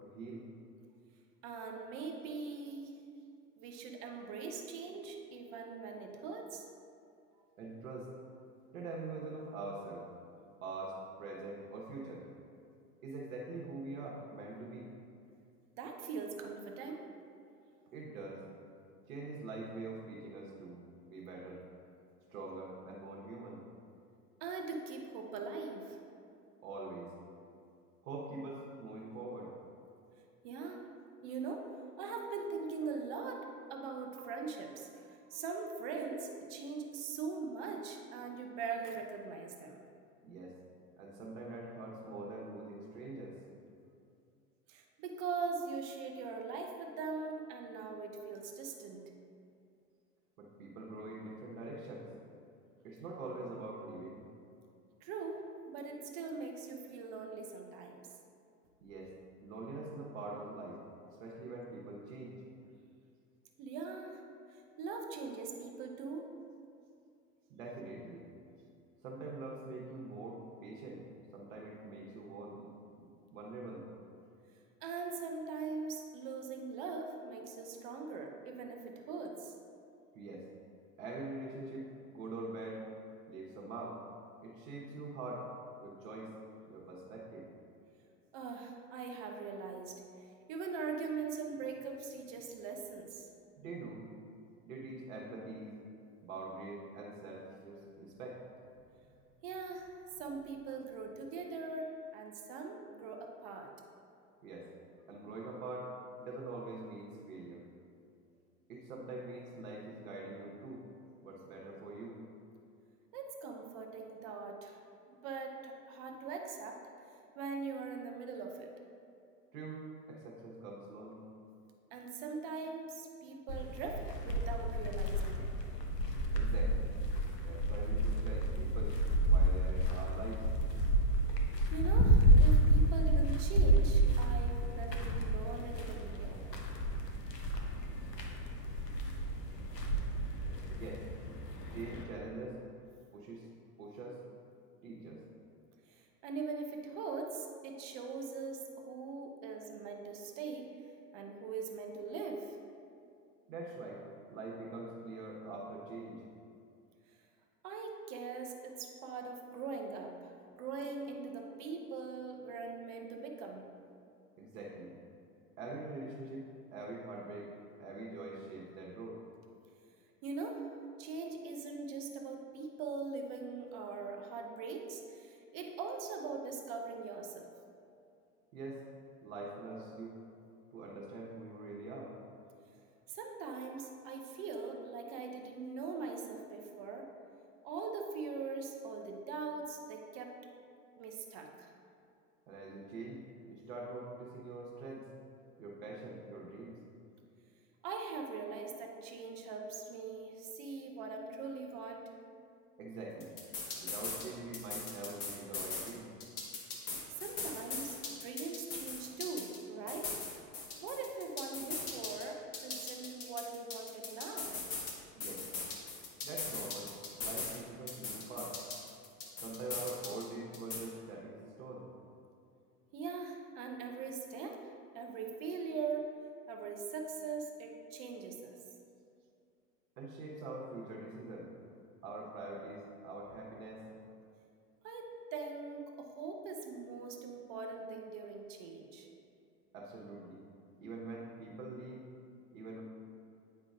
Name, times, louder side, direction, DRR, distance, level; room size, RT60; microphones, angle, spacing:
voice 1, 0.0-0.5 7.6-8.1 8.7-10.1 10.6-12.3 13.0-14.9 17.9-18.5 19.1-21.6 22.3-23.6 26.6-27.1 28.0-29.5 40.2-40.5 41.0-43.4 50.4-52.1 52.8-54.3 58.8-59.1 59.4-60.8 61.2-62.4 67.5-68.3 69.0-71.0 71.3-73.9 80.1-80.5 81.0-82.8 83.3-84.0 84.4-85.5 85.8-86.3 86.7-87.5 93.6-94.1 94.6-95.8 96.2-98.4 104.4-104.7 105.1-105.9 106.2-107.7 108.7-110.9 111.2-112.2 119.5-119.8 120.1-121.2 126.3-126.9 127.4-129.0 129.3-130.5 140.7-141.1 141.7-142.6 143.1-143.5 143.8-144.2 144.8-145.2 153.5-154.0 154.3-156.2 164.4-164.9 165.6-167.5 167.8-169.2 178.5-178.8 179.2-180.2 180.7-182.2 192.5-193.2 193.5-195.1 195.6-196.8 202.8-203.3 203.8-206.1 215.1-215.4 216.2-218.6 219.4-221.9 230.0-231.5 232.0-234.1 239.7-240.4 240.8-242.1 242.5-242.8, right 2 dB, 55° right, -2 dB, 1.1 m, -44 dB
voice 2, 1.4-2.9 3.6-6.7 15.8-17.1 24.4-26.0 30.4-30.9 31.2-31.7 32.0-39.8 44.7-49.1 55.0-57.9 63.6-64.2 64.5-66.3 74.8-79.5 88.3-90.0 90.5-93.3 99.4-103.7 113.1-114.8 115.1-116.8 117.3-118.7 121.9-125.5 131.7-136.5 145.9-150.7 151.1-152.6 157.6-163.6 170.2-170.7 171.0-177.5 183.1-187.1 187.6-190.3 191.0-191.7 197.8-202.1 207.2-210.2 210.8-214.6 222.9-226.1 226.5-228.5 234.8-239.1, right 4 dB, 25° right, 3 dB, 0.5 m, -42 dB
sound 1, 123.5-142.0, right 1 dB, 80° left, 0.9 m, -30 dB
sound 2, 203.2-204.3 204.5-205.9 206.2-209.6 209.9-212.2 212.5-214.9 215.2-217.6 217.9-220.2 220.5-220.8, left 4 dB, 40° left, 1.2 m, -40 dB
9.0 x 5.0 x 2.4 m, 2.4 s
figure-of-eight pair, 100°, 49 cm